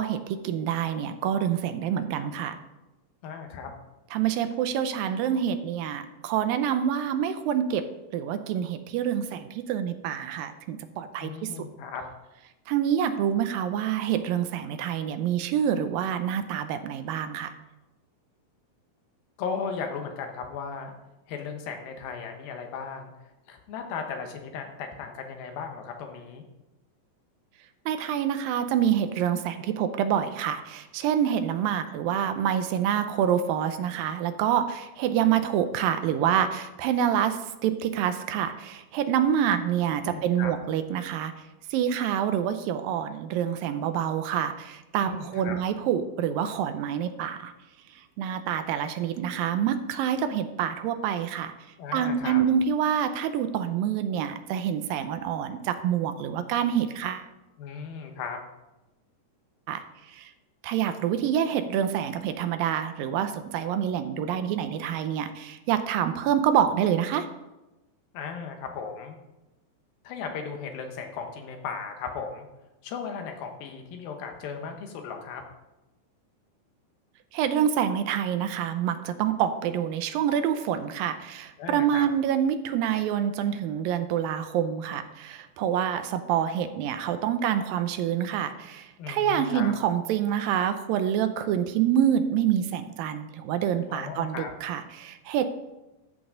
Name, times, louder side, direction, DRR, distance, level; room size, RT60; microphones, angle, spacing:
voice 1, 0.0-2.6 4.1-7.9 8.1-11.5 12.7-17.5 27.9-41.3 41.7-47.5 47.9-51.5 51.9-57.3 59.7-59.8 60.1-60.3 60.6-67.3 77.3-95.5, right 9 dB, 85° right, 9 dB, 2.4 m, -27 dB
voice 2, 3.2-3.7 11.2-12.0 19.4-20.9 21.3-23.1 23.5-26.4 40.0-40.5 45.0-45.5 51.8-52.4 57.6-58.4 68.1-69.2 70.0-72.5 72.8-75.4 81.6-82.1 89.0-89.7 93.9-94.5, left 6 dB, 85° left, 4 dB, 3.0 m, -36 dB
13.5 x 6.1 x 3.8 m, 0.99 s
omnidirectional pair, 4.1 m